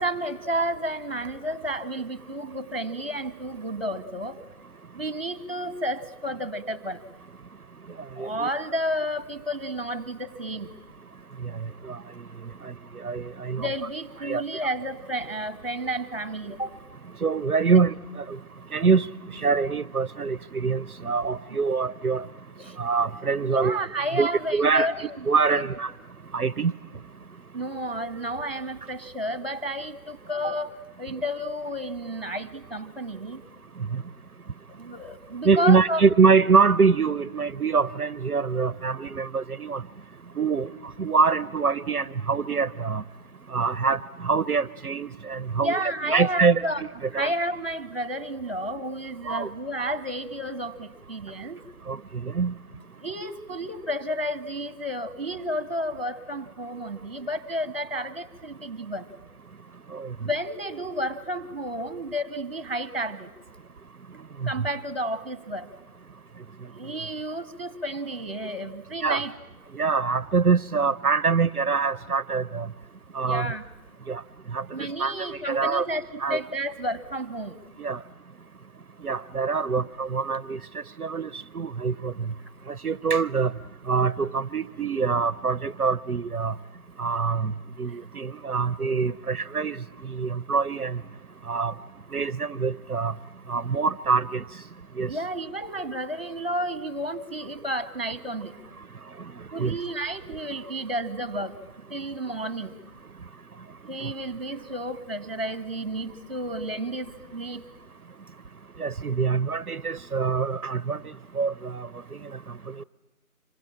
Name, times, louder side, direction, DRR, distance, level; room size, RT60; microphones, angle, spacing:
voice 1, 0.0-4.4 4.9-7.0 8.1-10.7 13.6-16.8 22.6-22.8 23.4-25.0 25.5-25.6 27.5-33.4 34.7-36.0 45.6-46.8 47.1-51.6 53.0-59.1 60.2-63.3 64.4-65.7 66.7-69.3 73.1-73.6 74.7-76.0 76.3-77.6 95.0-98.6 99.5-101.6 101.9-102.7 103.9-107.6, equal, 40° right, 12 dB, 1.7 m, -31 dB
voice 2, 8.2-8.5 11.9-12.0 13.0-13.7 14.2-14.4 17.2-17.9 18.7-19.1 19.4-22.3 22.8-23.8 24.1-24.9 25.3-25.9 26.3-26.7 35.4-39.8 40.4-40.7 41.0-43.0 43.5-46.9 47.1-47.3 49.3-49.5 51.9-52.0 52.2-52.5 59.9-60.1 64.4-64.5 69.0-69.2 69.8-72.7 73.1-73.5 74.1-74.2 74.5-75.9 76.2-76.4 77.8-78.0 79.0-80.6 81.0-82.1 82.8-83.5 83.9-86.5 87.0-87.5 87.8-89.8 90.1-91.0 91.5-91.7 92.1-93.1 93.5-94.4 95.0-95.1 99.6-99.7 108.8-111.0 111.4-111.9, right 5 dB, 85° right, 18 dB, 0.8 m, -24 dB
26.5 x 22.0 x 8.9 m, 1.1 s
figure-of-eight pair, 165°, 43 cm